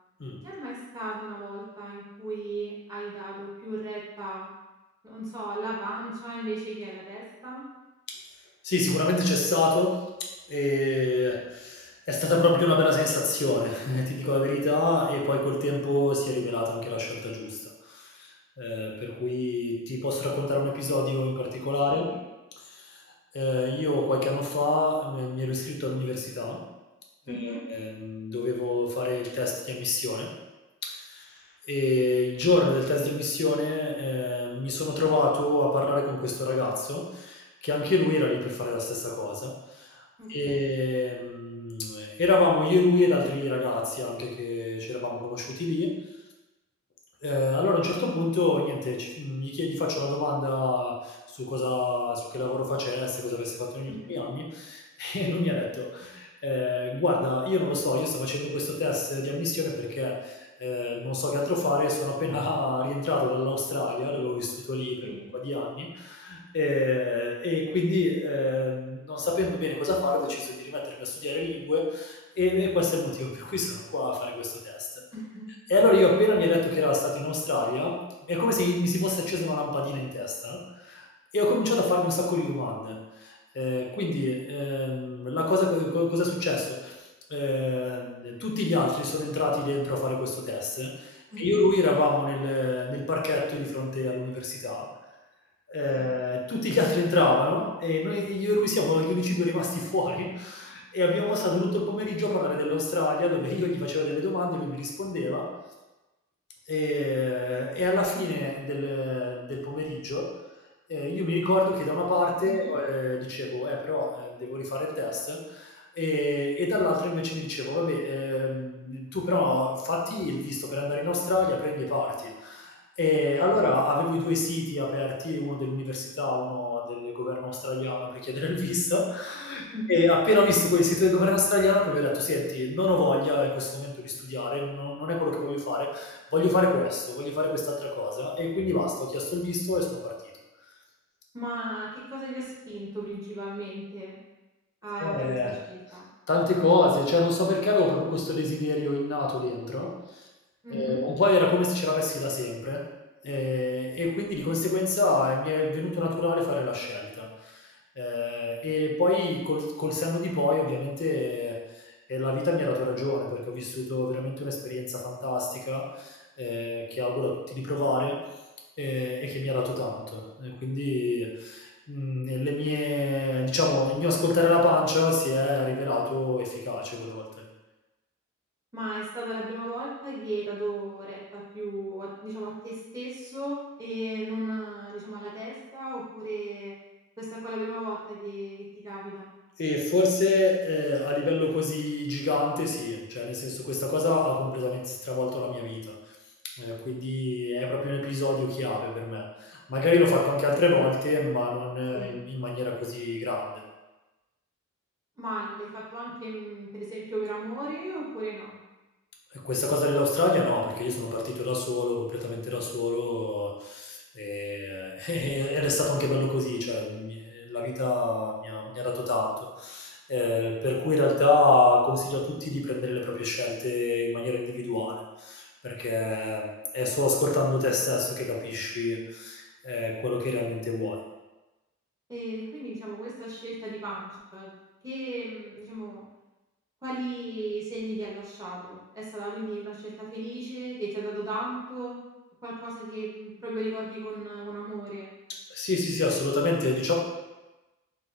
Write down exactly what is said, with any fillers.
Mh. C'è mai stata una volta in cui hai dato più retta, non so, alla pancia invece che alla testa? Sì, sicuramente c'è stato, ehm, è stata proprio una bella sensazione, ti dico la verità, e poi col tempo si è rivelata anche la scelta giusta. Ehm, per cui ti posso raccontare un episodio in particolare. Ehm, io qualche anno fa mi mi ero iscritto all'università, Mh-mh. ehm, dovevo fare il test di ammissione e il giorno del test di ammissione, ehm, mi sono trovato a parlare con questo ragazzo, che anche lui era lì per fare la stessa cosa. Okay. Ehm, eravamo io e lui ed altri ragazzi anche che ci eravamo conosciuti lì. Ehm, allora a un certo punto niente, ci gli chie gli faccio la domanda su cosa su che lavoro facesse, cosa avesse fatto negli ultimi Mh-mh. anni, e lui mi ha detto: "Ehm, guarda, io non lo so, io sto facendo questo test di ammissione perché, ehm, non so che altro fare, sono appena rientrato dall'Australia, dove ho vissuto lì per un Mh. po' di anni, ehm, e quindi, ehm, non sapendo bene cosa fare, ho deciso di rimettermi a studiare lingue ed e questo è il motivo per cui sono qua a fare questo test." E allora io appena mi ha detto che era stato in Australia, è come se mi si fosse accesa una lampadina in testa, no, e ho cominciato a farmi un sacco di domande. Ehm, quindi, ehm, la cosa co co cosa è successo? Ehm, tutti gli altri sono entrati dentro a fare questo test e io e Mh-mh. lui eravamo nel nel parchetto di fronte all'università. Ehm, tutti gli altri entravano e noi io e lui siamo gli unici due rimasti fuori e abbiamo passato tutto il pomeriggio a parlare dell'Australia, dove io gli facevo delle domande, lui mi rispondeva. Ehm, e alla fine del del pomeriggio, ehm, io mi ricordo che da una parte, Mh-mh. ehm, dicevo: "Eh, però, ehm, devo rifare il test", e e dall'altra invece mi dicevo: "Vabbè, ehm, tu però fatti il visto per andare in Australia, prendi e parti". E allora avevo i due siti aperti, uno dell'università, uno del governo australiano per chiedere il visto, e Mh-mh. appena ho visto quel sito del governo australiano proprio ho detto: "Senti, non ho voglia in questo momento di studiare, no non è quello che voglio fare, voglio fare questo, voglio fare quest'altra cosa", e quindi basta, ho chiesto il visto e sono partito. Ma che cosa ti ha spinto principalmente a fare questa Eh, scelta? tante cose, cioè non so perché avevo proprio questo desiderio innato dentro, ehm, Mh-mh. un po' era come se ce l'avessi da sempre, ehm, e quindi di conseguenza mi è venuto naturale fare la scelta. Ehm, e poi col col senno di poi ovviamente, ehm, la vita mi ha dato ragione, perché ho vissuto veramente un'esperienza fantastica, ehm, che auguro a tutti di provare, ehm, e che mi ha dato tanto. E quindi, mhmm, le mie diciamo, il mio ascoltare la pancia si è rivelato efficace quelle volte. Ma è stata la prima volta che hai dato retta più a diciamo a te stesso e non diciamo alla testa, oppure questa qua è la prima volta che che ti capita? E forse, ehm, a livello così gigante sì, cioè nel senso questa cosa ha completamente stravolto la mia vita. Ehm, quindi è proprio un episodio chiave per me. Magari l'ho fatto anche altre volte, ma non Sì. in in maniera così grande. Ma l'hai fatto anche, mhmm, per esempio per amore oppure no? E questa cosa dell'Australia no, perché io sono partito da solo, completamente da solo, ehm, ed è stato anche bello così, cioè mi la vita mi ha mi ha dato tanto. Ehm, per cui in realtà consiglio a tutti di prendere le proprie scelte in maniera individuale, perché è solo ascoltando te stesso che capisci, ehm, quello che realmente vuoi. E quindi diciamo questa scelta di pancia che, mhmm, diciamo quali segni ti ha lasciato? È stata quindi una scelta felice, che ti ha dato tanto, qualcosa che, mhmm, proprio ricordi con con amore? Sì, sì, sì, assolutamente. Dicia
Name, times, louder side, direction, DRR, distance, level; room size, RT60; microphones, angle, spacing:
voice 1, 0.4-4.5 5.0-7.7 21.9-22.2 27.3-27.6 40.2-40.7 53.9-54.2 65.0-65.4 75.1-75.5 91.3-91.6 96.0-96.1 112.4-112.7 129.7-130.0 141.3-144.2 144.8-146.1 150.6-151.0 178.7-186.7 187.2-189.3 201.9-202.2 205.2-208.6 232.1-234.5 234.8-236.0 236.8-242.0 242.4-245.1, right 1 dB, 15° right, -6 dB, 0.7 m, -36 dB
voice 2, 8.6-10.0 10.5-18.0 18.6-22.1 23.3-26.6 27.3-30.3 31.1-31.3 31.7-39.5 39.8-39.9 40.3-45.9 47.2-74.8 75.7-77.9 78.2-80.6 80.9-81.0 81.3-83.0 83.5-86.9 87.3-94.9 95.7-105.4 106.7-110.3 110.9-129.6 129.9-140.1 145.0-145.5 146.3-149.9 150.7-152.8 153.2-157.3 158.0-161.5 162.1-168.2 168.8-177.5 189.6-195.8 196.6-203.6 209.3-231.0 245.5-246.9, left 2 dB, 55° left, 0 dB, 0.5 m, -27 dB
4.0 x 2.2 x 2.5 m, 1.0 s
head